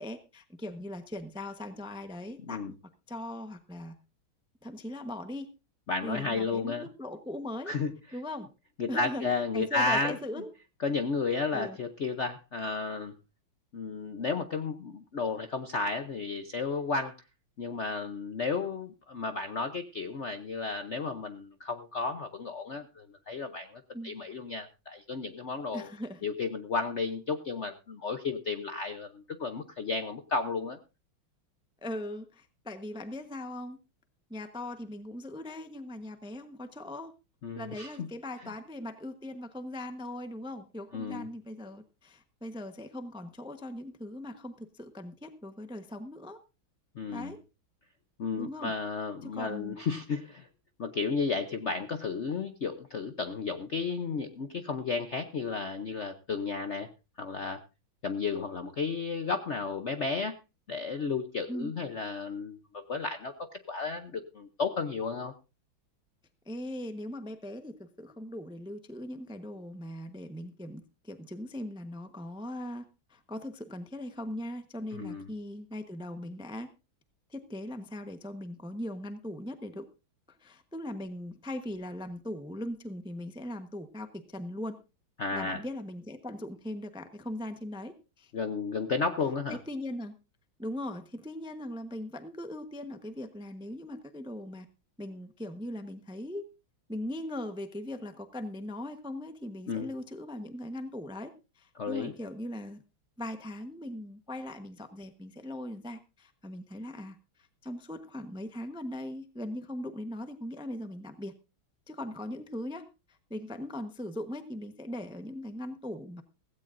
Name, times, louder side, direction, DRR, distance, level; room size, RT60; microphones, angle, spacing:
voice 1, 0.0-2.8 3.1-4.0 4.6-5.5 6.0-7.7 8.1-8.5 8.9-10.5 11.5-11.8 23.9-24.1 25.7-26.2 31.8-33.8 34.3-37.1 37.6-46.4 47.1-47.4 48.4-48.7 49.2-49.8 61.5-61.7 66.5-76.7 77.3-79.9 80.4-84.8 85.3-88.3 89.5-90.1 90.6-94.7 95.0-96.4 96.9-102.8 103.2-107.2 107.6-111.3 111.9-112.9 113.3-116.2, left 1 dB, 5° right, 8 dB, 0.5 m, -39 dB
voice 2, 5.9-6.9 7.7-7.9 8.8-10.1 10.8-13.1 13.7-17.2 17.6-25.9 26.2-30.8 37.4-38.1 40.9-41.3 47.0-47.3 48.2-50.5 50.8-56.9 57.2-57.6 58.0-60.4 60.7-63.3 63.7-65.3 74.9-75.3 85.2-85.6 88.3-89.6 99.7-99.9 101.8-102.1, left 4 dB, 55° left, 8 dB, 0.7 m, -33 dB
16.5 x 16.0 x 2.6 m, 0.29 s
omnidirectional pair, 2.2 m